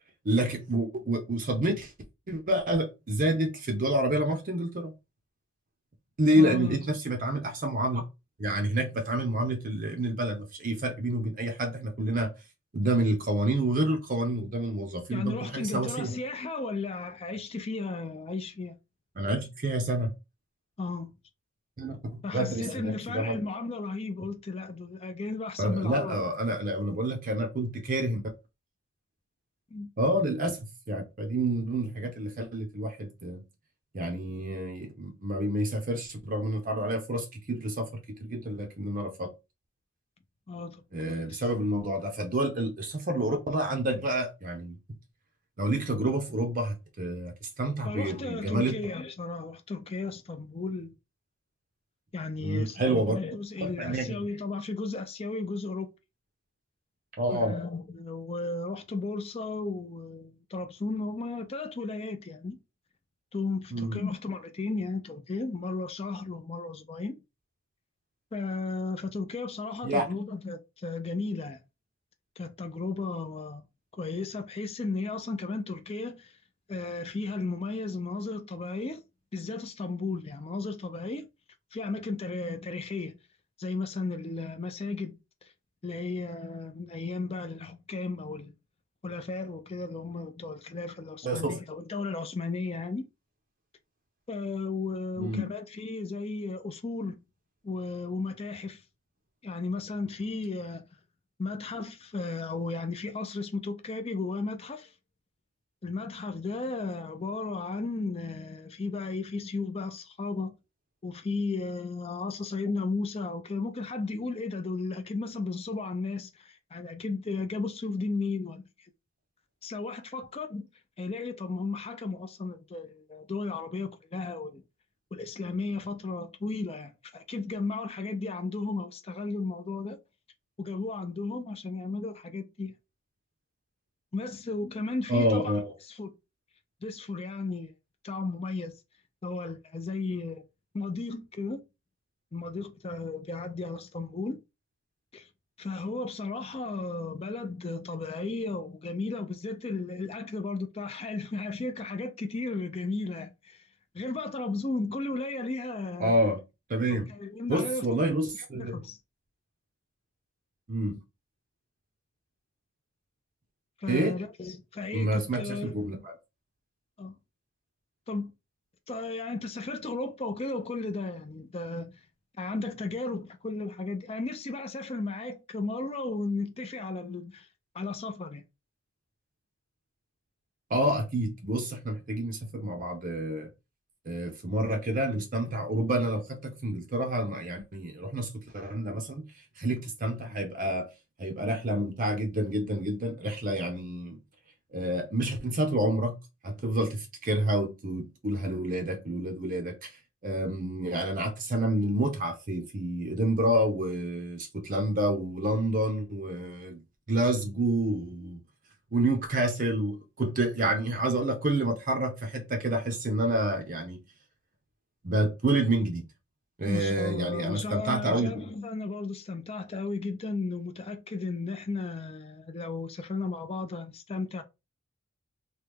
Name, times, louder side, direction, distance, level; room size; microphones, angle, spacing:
voice 1, 0.2-1.9 2.3-4.9 6.2-8.0 8.4-12.3 12.7-16.1 19.2-20.1 21.8-23.4 25.6-28.2 30.0-33.5 33.9-39.3 40.9-44.8 45.6-48.8 52.4-53.2 53.6-54.2 57.2-57.5 63.7-64.1 69.8-70.1 91.2-91.6 95.2-95.5 135.1-135.6 156.0-156.4 156.7-157.1 157.5-158.8 160.7-161.0 163.9-164.2 164.9-166.1 180.7-183.5 184.1-189.2 189.6-190.9 191.2-194.2 194.7-196.2 196.4-200.0 200.2-206.8 207.1-208.4 208.9-214.0 215.0-216.0 216.6-218.5, right 1 dB, 40° right, 0.6 m, -29 dB
voice 2, 6.3-7.0 15.1-18.8 20.8-21.1 22.2-26.2 29.7-29.9 40.5-41.4 47.8-51.0 52.1-55.9 57.3-62.6 63.3-67.2 68.3-71.6 72.4-73.6 73.9-76.3 76.7-79.0 79.3-81.3 81.7-83.2 83.6-85.5 85.8-88.5 89.0-93.1 94.3-97.2 97.6-98.8 99.4-100.8 101.4-104.9 105.8-110.5 111.0-118.6 119.6-120.7 121.0-124.6 125.1-130.0 130.6-132.7 134.1-135.6 135.8-136.1 136.8-137.7 138.0-138.8 139.2-140.4 140.7-141.6 142.3-144.4 145.1-145.3 145.6-153.6 153.9-156.1 156.9-157.9 158.5-159.0 163.8-165.8 167.0-167.2 168.1-168.3 168.9-172.0 172.4-177.5 177.7-178.4 216.7-224.4, left 3 dB, 25° left, 0.4 m, -34 dB
3.1 x 2.3 x 3.4 m
head